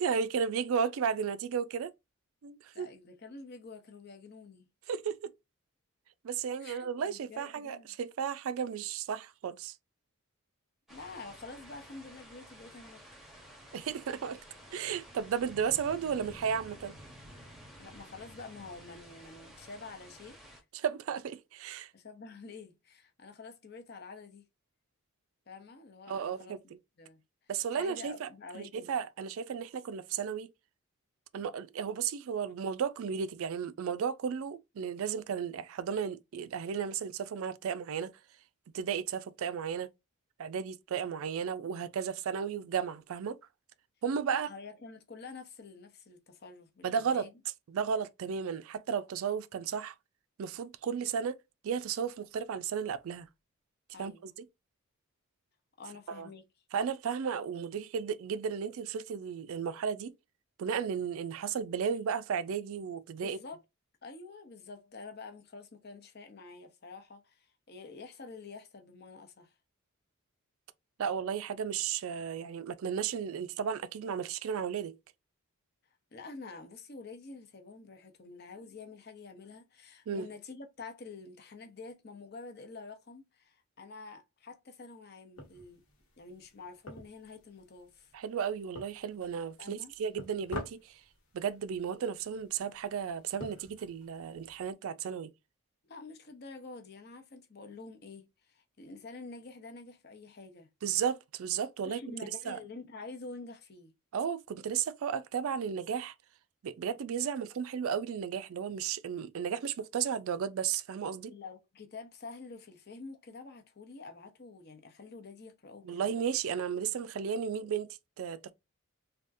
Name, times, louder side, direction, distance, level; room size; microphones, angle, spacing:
voice 1, 0.0-1.9 2.4-2.9 4.9-5.3 6.2-9.7 13.7-14.4 14.7-16.9 20.7-21.9 26.1-26.6 27.5-28.3 28.5-30.5 31.3-38.1 38.7-39.9 40.4-43.4 44.0-44.5 46.8-47.2 47.7-49.9 50.4-51.4 51.6-53.3 54.0-54.3 56.1-56.3 56.7-60.1 60.6-63.4 71.0-75.0 80.1-80.3 88.1-91.0 91.3-95.3 100.8-102.6 104.1-106.1 106.6-111.3 115.8-117.9 118.2-118.5, right 7 dB, 70° right, 0.3 m, -34 dB
voice 2, 2.7-4.7 6.6-7.9 10.9-13.4 17.8-20.4 21.9-24.4 25.5-26.6 27.0-27.2 27.8-28.9 44.3-47.3 53.9-54.3 55.8-56.5 63.2-63.6 64.0-69.5 76.1-85.8 86.2-88.1 89.6-89.9 95.8-100.7 101.8-103.9 111.3-116.1, left 3 dB, 45° left, 0.6 m, -48 dB
sound 1, 10.9-20.6, equal, ahead, 0.8 m, -52 dB
sound 2, 85.4-94.7, left 1 dB, 75° left, 1.3 m, -49 dB
3.4 x 2.3 x 2.5 m
head